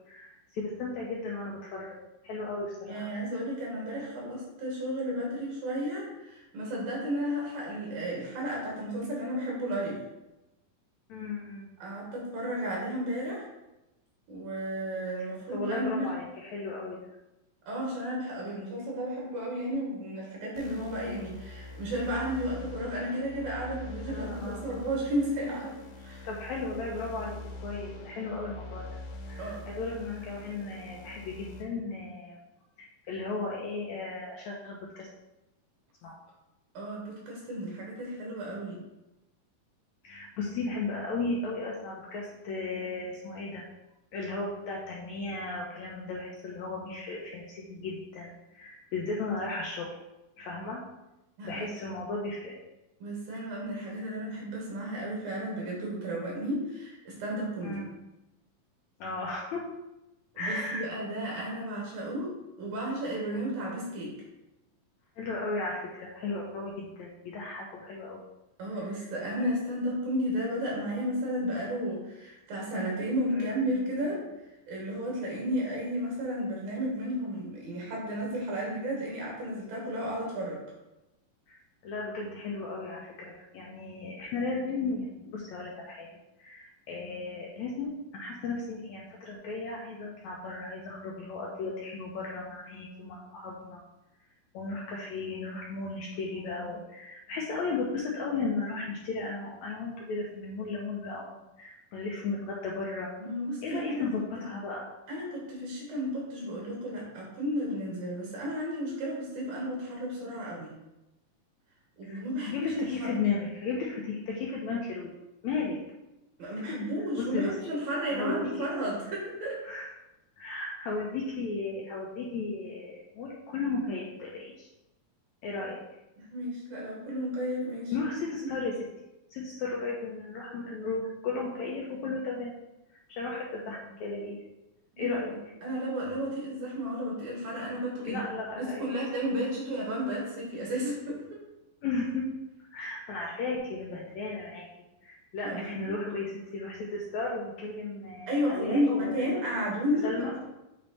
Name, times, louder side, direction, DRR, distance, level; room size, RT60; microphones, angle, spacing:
voice 1, 0.1-2.0 2.2-3.1 11.1-11.7 15.2-17.0 24.1-24.8 26.2-27.4 27.6-28.9 29.3-32.4 32.8-35.1 36.0-36.2 40.0-43.6 44.1-49.9 50.4-50.8 51.4-52.6 57.6-57.9 59.0-59.6 60.4-60.9 65.2-68.2 73.3-73.8 81.5-81.6 81.8-86.1 86.4-93.8 94.5-103.1 103.6-104.9 112.0-115.1 115.4-115.8 116.4-116.7 117.2-117.5 118.1-118.5 119.6-119.9 120.4-124.7 125.4-125.8 127.9-128.7 129.3-132.5 133.1-134.4 135.0-135.3 138.0-138.9 141.8-142.2 142.7-144.7 145.0-149.4 150.0-150.3, left 3 dB, 80° left, -2 dB, 1.6 m, -35 dB
voice 2, 2.9-10.0 11.8-13.4 14.3-16.1 17.7-26.3 29.4-29.6 36.8-38.8 51.4-51.7 53.0-57.8 60.4-64.1 68.6-74.2 74.7-80.6 103.2-104.1 105.1-110.7 112.0-113.1 116.4-119.6 126.2-127.9 134.9-135.2 135.6-138.2 138.5-141.4 145.4-146.0 148.3-150.1, equal, 75° right, -3 dB, 3.3 m, -33 dB
sound 1, 20.6-31.6, left 2 dB, 65° left, 2.5 m, -44 dB
8.0 x 3.3 x 4.1 m, 0.96 s
omnidirectional pair, 4.1 m